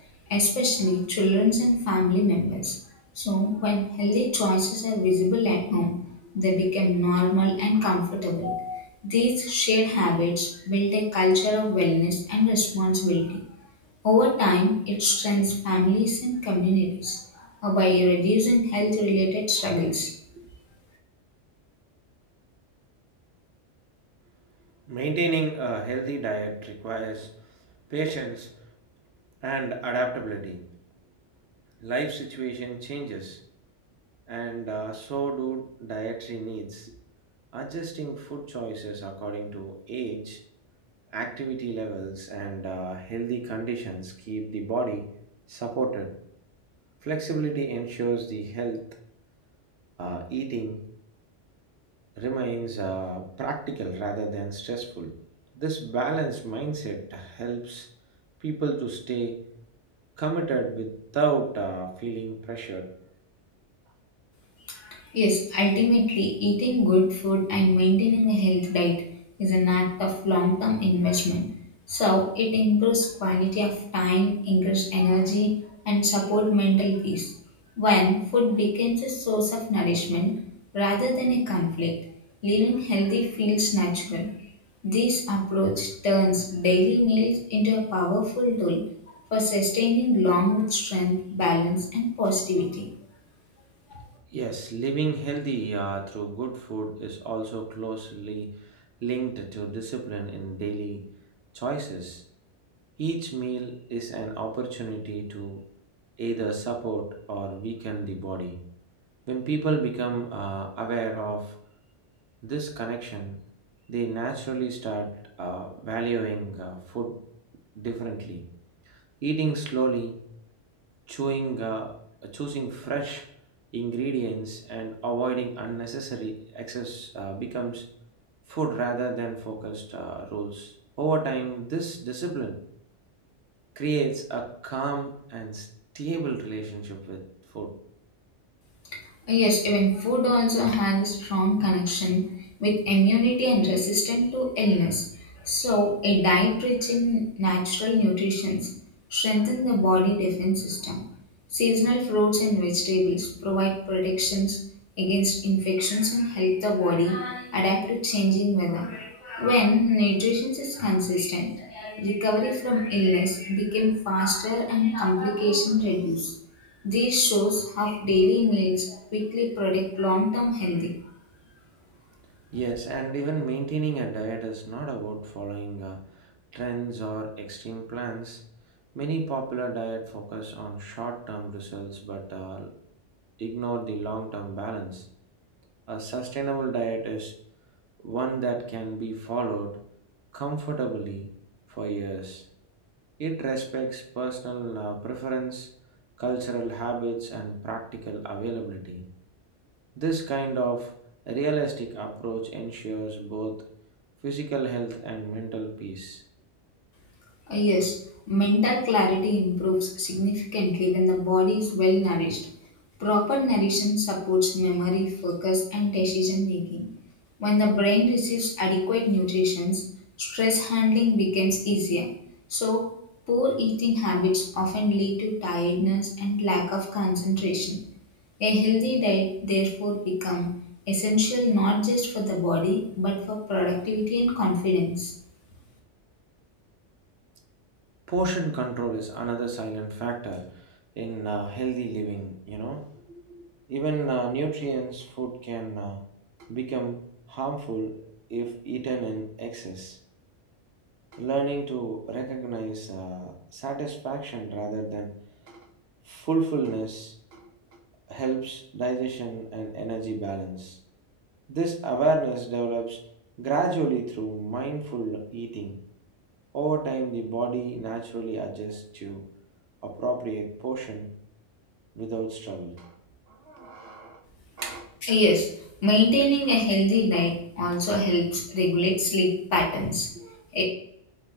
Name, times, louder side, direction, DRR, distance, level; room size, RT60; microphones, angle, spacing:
voice 1, 0.3-2.7 3.2-6.0 6.3-13.4 14.0-20.1 64.7-69.0 69.4-71.5 71.9-75.6 75.8-77.3 77.8-80.4 80.7-81.9 82.4-84.3 84.8-88.8 89.3-92.9 93.9-94.0 138.9-139.0 139.3-142.2 142.6-148.7 149.1-151.0 151.5-154.6 155.0-166.3 166.8-170.9 207.5-208.0 208.3-212.4 213.0-216.9 217.4-219.8 220.2-222.1 222.5-222.9 223.3-227.8 228.4-230.5 230.9-235.1 275.0-275.5 275.8-280.1 280.5-280.6, left 1 dB, 75° left, 0 dB, 1.5 m, -23 dB
voice 2, 24.9-27.3 27.9-28.5 29.4-30.6 31.8-33.4 34.3-36.9 37.5-40.4 41.1-45.1 45.5-46.1 47.0-48.8 50.0-50.8 52.2-55.1 55.5-57.9 58.4-59.4 60.2-62.9 94.3-101.0 101.5-102.2 103.0-105.6 106.2-108.6 109.3-111.6 112.4-113.4 113.9-117.2 117.7-118.4 118.9-120.1 121.1-121.9 122.2-123.2 123.7-127.8 128.5-132.6 133.8-135.7 135.9-137.2 137.5-137.7 172.5-176.3 176.5-178.4 178.9-182.7 183.4-185.1 185.9-187.3 188.0-189.7 190.3-191.3 191.7-192.4 193.2-195.7 196.2-199.0 200.0-200.9 201.3-203.6 204.2-206.2 238.1-246.0 246.5-247.0 247.3-247.9 248.3-250.0 251.1-255.1 255.5-255.6 256.1-257.5 258.1-260.8 261.5-263.0 263.4-265.8 266.5-269.2 269.8-271.1 272.0-272.9 273.3-274.2 274.6-274.9 280.1-280.4, right 4 dB, 60° right, 4 dB, 0.8 m, -31 dB
4.0 x 3.6 x 3.5 m, 0.69 s
omnidirectional pair, 1.3 m